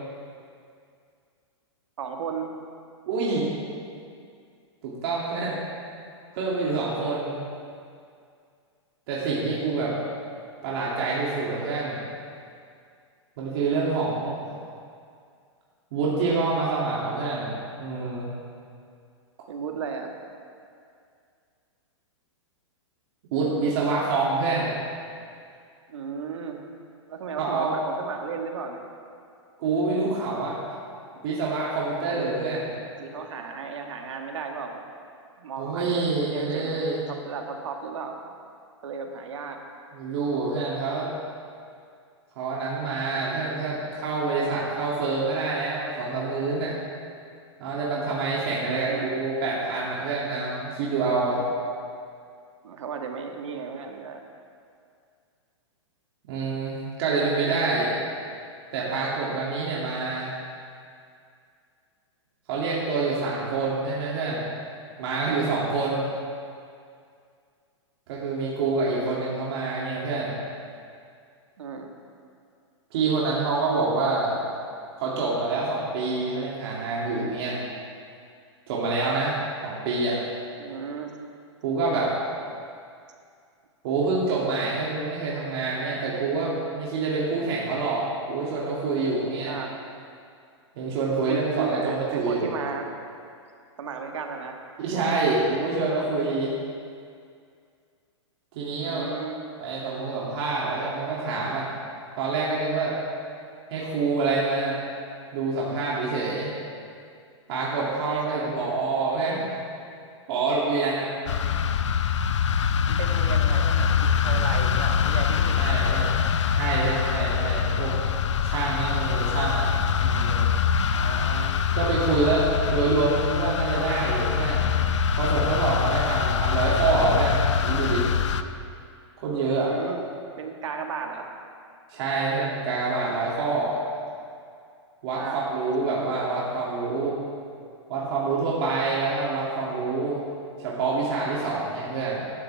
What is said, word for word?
สองคนอุ้ยถูกต้องนะเพิ่มไปอยู่สองคนแต่สิ่งที่กูแบบประหลาดใจที่สุดเพื่อนมันคือเรื่องของวุฒิที่เขามาสมัครเพื่อนอืมเป็นวุฒิอะไรอ่ะวุฒิวิศวะคอมเพื่อนอืมแล้วทำไมเขาสมัครเล่นหรือเปล่ากูไม่รู้เขาอ่ะวิศวะคอมพิวเตอร์เพื่อนที่เขาหายังหางานไม่ได้หรือเปล่ามองไม่ยังไม่ท็อประดับท็อปหรือเปล่าก็เลยแบบหายากดูเพื่อนเขาเขานั้นมาถ้าถ้าเข้าบริษัทเข้าเฟิร์มก็ได้นะสองสามมื้อเนี่ยเราจะมาทำไมแข่งอะไรกับกูแปดพันเพื่อนนะคิดดูเอาเขาอาจจะไม่นี่ไงว่าอืมก็เลยเป็นไปได้แต่ปรากฏวันนี้เนี่ยมาเขาเรียกตัวอยู่สามคนใช่ไหมเพื่อนมาอยู่สองคนก็คือมีกูกับอีกคนหนึ่งเข้ามาเนี่ยเพื่อนพี่คนนั้นเขาก็บอกว่าเขาจบมาแล้วสองปีเขายังหางานอยู่เนี่ยจบมาแล้วนะสองปีอ่ะกูก็แบบกูเพิ่งจบใหม่กูไม่เคยทำงานเนี่ยแต่กูก็ไม่คิดจะเป็นคู่แข่งเขาหรอกกูชวนเขาคุยอยู่เนี่ยยังชวนคุยเรื่องสอนกระจงกระจุยที่มาสมัครเป็นกันนะไม่ใช่กูชวนเขาคุยทีนี้ก็ไปตรงสัมภาษณ์แล้วเขาก็ถามว่าตอนแรกก็คิดว่าให้ครูอะไรมาดูสัมภาษณ์เฉยๆปรากฏเข้าเป็นผอแม่ผอโรงเรียนเป็นโรงเรียนอะไรเนี่ยโรงเรียนที่ใช่ใช่ใช่พวกช่างนี่มันเป็นช่างก็ไปคุยแล้วโดยรวมก็น่าจะได้อยู่เนี่ยพอผมก็บอกได้ร้อยข้อเนี่ยดูดิคนเยอะเป็นกากบาทอ่ะใช่กากบาทร้อยข้อวัดความรู้แบบว่าวัดความรู้วัดความรู้ทั่วไปแล้วก็วัดความรู้เฉพาะวิชาที่สอนเนี่ยเพื่อน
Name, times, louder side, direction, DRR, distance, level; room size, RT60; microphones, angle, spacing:
voice 1, 2.0-2.5 19.5-20.1 25.9-26.8 27.1-28.8 32.1-32.3 33.0-34.8 35.4-36.8 37.1-38.2 38.8-39.6 48.5-49.1 52.6-54.2 71.6-71.9 80.6-81.1 89.5-89.7 91.3-92.9 93.8-94.6 98.8-99.4 108.0-108.7 112.9-115.9 120.9-121.5 129.5-130.0 130.4-131.3 135.2-135.4, right 6 dB, 75° right, 3 dB, 1.8 m, -34 dB
voice 2, 3.1-3.5 4.8-5.6 6.3-7.4 9.1-9.9 10.6-12.0 13.4-14.5 15.9-18.3 23.3-24.8 27.4-27.7 29.6-30.6 31.2-32.7 35.6-37.1 39.9-41.1 42.4-46.7 47.6-51.4 56.2-58.0 58.7-60.3 62.5-64.5 65.0-66.1 68.1-70.4 72.9-74.3 75.0-77.6 78.7-79.4 79.6-80.2 81.6-82.1 83.8-89.6 90.7-92.5 94.8-96.5 98.5-99.1 99.6-101.7 102.1-103.0 103.7-104.8 105.3-106.5 107.5-109.6 110.3-111.1 115.6-116.1 116.5-117.9 118.4-119.7 120.0-120.5 121.7-124.9 125.2-128.0 129.2-129.7 131.9-133.8 135.0-137.2 137.9-140.2 140.6-142.2, right 3 dB, 55° right, -6 dB, 2.8 m, -26 dB
sound 1, 111.3-128.4, left 7 dB, 75° left, 0.7 m, -24 dB
16.5 x 12.0 x 3.5 m, 2.3 s
hypercardioid pair, 125°, 16 cm